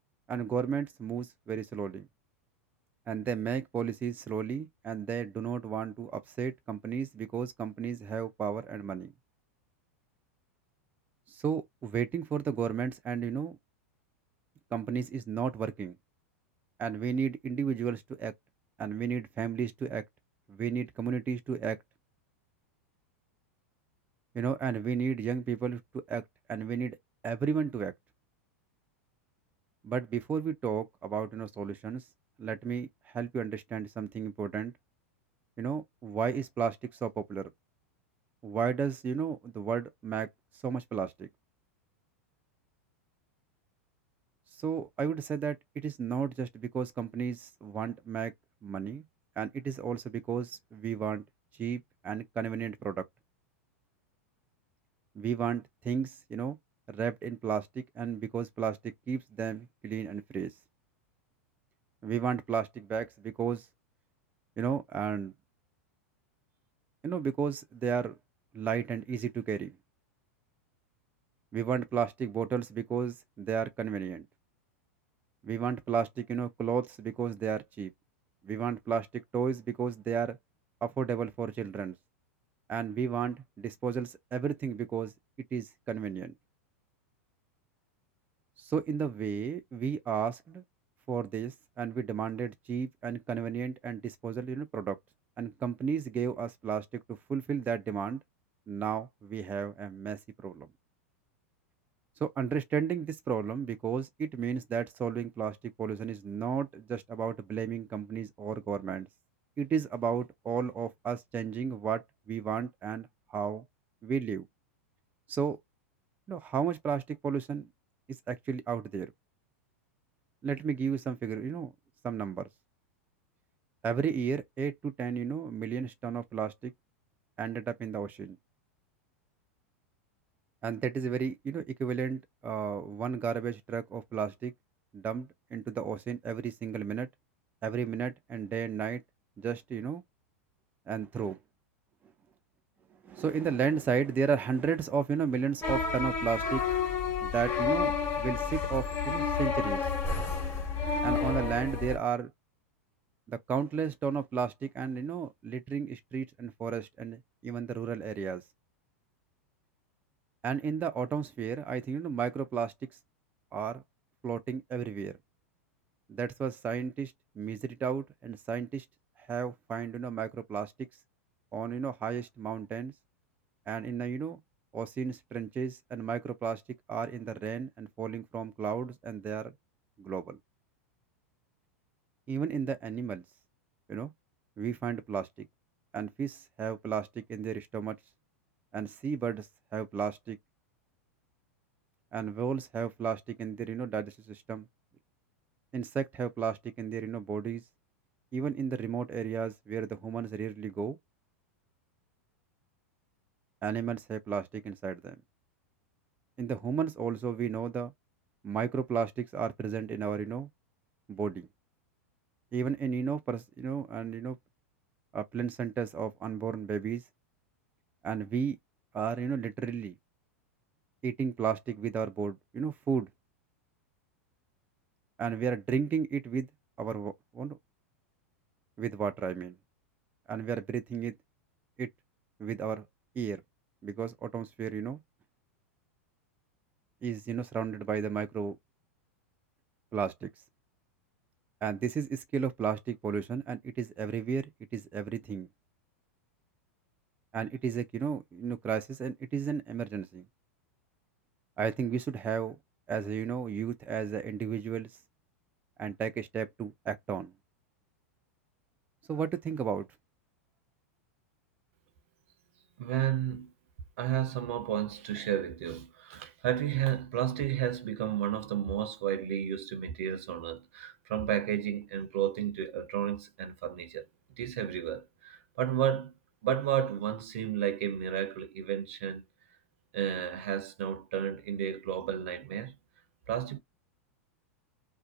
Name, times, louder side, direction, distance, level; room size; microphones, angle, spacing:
voice 1, 0.3-2.1 3.1-9.1 11.3-13.6 14.7-16.0 16.8-18.3 18.8-20.0 20.5-21.8 24.3-26.2 26.5-27.0 27.2-27.9 29.8-32.1 32.4-34.7 35.6-37.5 38.4-40.3 40.6-41.3 44.5-48.3 48.6-49.0 49.4-51.2 51.6-53.1 55.2-56.6 56.9-60.5 62.0-63.7 64.6-65.3 67.0-68.1 68.5-69.7 71.5-74.3 75.4-77.9 78.4-79.1 79.3-80.4 80.8-82.0 82.7-85.1 85.5-86.3 88.6-90.6 91.1-95.0 95.4-98.2 98.7-100.7 102.2-109.1 109.6-113.6 114.0-114.5 115.3-115.6 116.3-117.7 118.1-119.1 120.4-121.7 122.0-122.5 123.8-126.7 127.4-128.4 130.6-134.5 134.9-137.1 137.6-139.0 139.4-140.0 140.9-141.4 143.0-146.6 147.2-149.9 151.0-152.3 153.3-158.4 160.4-162.7 163.5-163.8 164.2-165.2 166.1-168.9 169.2-170.7 171.5-172.9 173.7-174.4 174.7-176.6 176.9-179.5 180.0-180.4 182.3-183.2 183.9-184.1 184.6-185.5 185.9-188.0 188.7-190.4 192.1-194.7 195.7-197.6 198.3-201.0 203.6-205.2 206.4-207.9 208.4-210.5 211.1-211.5 212.5-214.4 215.1-217.0 218.0-218.6 218.9-219.9 221.0-223.1 225.2-226.5 226.8-227.6 228.8-229.5 230.3-231.1 231.8-231.9 232.4-232.8 233.2-233.4 233.8-235.0 237.0-238.6 239.9-240.3 241.6-245.5 247.3-250.2 251.6-252.6 252.9-255.0 255.8-257.3 259.1-259.9, right 7 dB, 20° right, 0.4 m, -33 dB
sound 1, 145.6-152.0, left 5 dB, 30° left, 1.1 m, -30 dB
voice 2, 262.8-263.5 264.0-274.1 274.4-276.1 276.4-279.2 279.9-282.7 283.3-283.6, right 10 dB, 65° right, 0.6 m, -32 dB
2.6 x 2.1 x 2.4 m
hypercardioid pair, 105°, 8 cm